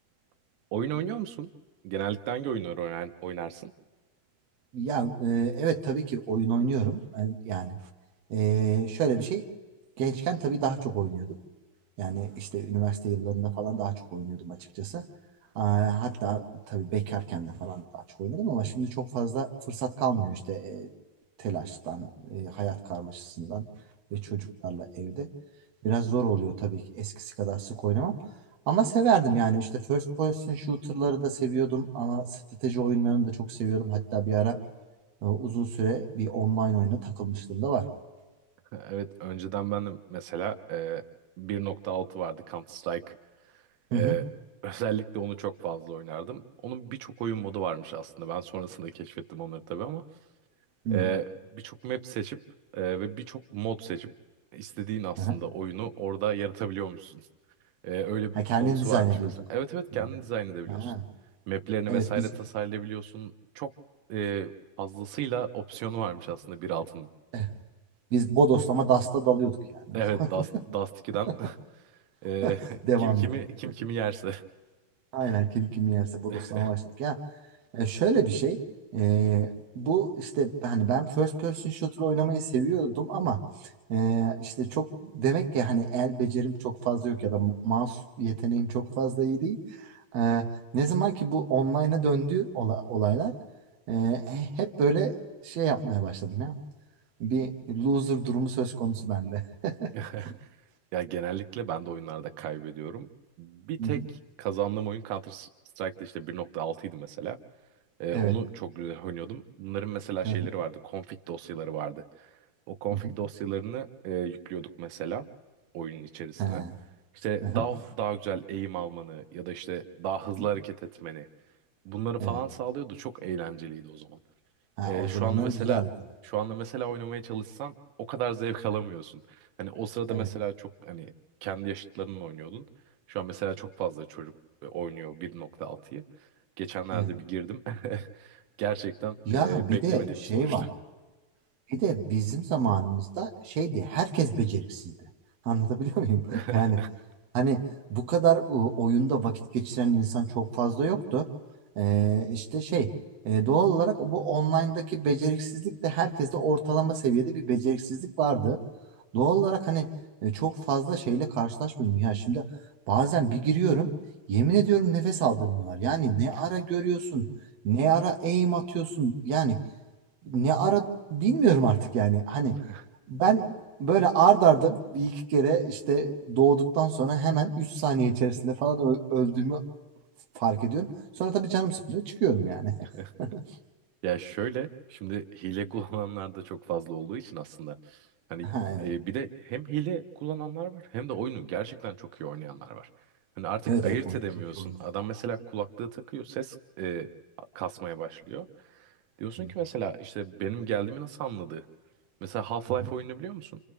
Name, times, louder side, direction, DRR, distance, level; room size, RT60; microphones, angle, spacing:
voice 1, 0.7-1.5 1.8-3.7 38.7-41.0 41.4-43.1 43.9-44.3 44.6-50.0 50.9-51.3 51.5-52.4 52.7-54.1 54.5-57.2 57.8-59.2 59.5-60.9 61.5-62.3 62.5-63.7 64.1-64.5 64.8-67.1 69.9-71.6 72.2-74.4 75.2-75.4 76.3-76.7 99.9-100.3 100.9-103.1 103.4-104.0 104.4-105.5 105.8-107.4 108.0-112.3 112.7-115.3 115.7-116.6 117.1-120.7 121.0-121.3 121.9-124.2 124.8-125.8 126.2-127.8 128.1-131.1 131.4-132.6 133.1-134.3 134.6-136.0 136.6-140.7 146.3-146.9 172.7-172.8 182.8-183.1 184.0-188.5 188.8-192.9 193.4-197.1 197.6-198.5 198.8-198.9 199.2-201.7 202.2-203.6, right 9 dB, 90° right, 7 dB, 3.2 m, -34 dB
voice 2, 4.7-7.8 8.3-9.5 10.0-11.4 12.0-15.1 15.6-20.9 21.4-23.6 24.1-25.3 25.8-28.2 28.7-34.6 35.2-37.9 43.9-44.2 50.9-51.1 55.2-55.4 58.5-59.3 60.0-60.1 60.7-61.0 61.9-62.3 67.3-67.5 68.1-70.5 71.3-71.4 72.4-72.6 72.8-73.7 75.1-77.2 77.7-78.6 78.9-83.4 83.9-93.4 93.9-96.6 97.2-99.9 100.2-100.3 103.8-104.1 108.1-108.4 110.2-110.4 113.0-113.1 116.4-116.7 117.4-117.6 122.2-122.4 124.8-125.9 130.1-130.3 136.9-137.1 139.3-140.7 141.7-145.0 145.5-146.8 147.3-151.3 151.8-152.9 153.2-158.6 159.1-159.9 160.2-162.5 162.9-163.9 164.3-167.3 167.6-169.6 170.2-172.6 173.1-179.6 180.4-182.9 183.2-183.4 188.4-188.9 193.7-194.2 194.6-194.9 199.4-199.5 202.8-202.9, right 7 dB, 60° right, 3 dB, 1.8 m, -27 dB
28.5 x 28.0 x 3.4 m, 1.3 s
omnidirectional pair, 4.9 m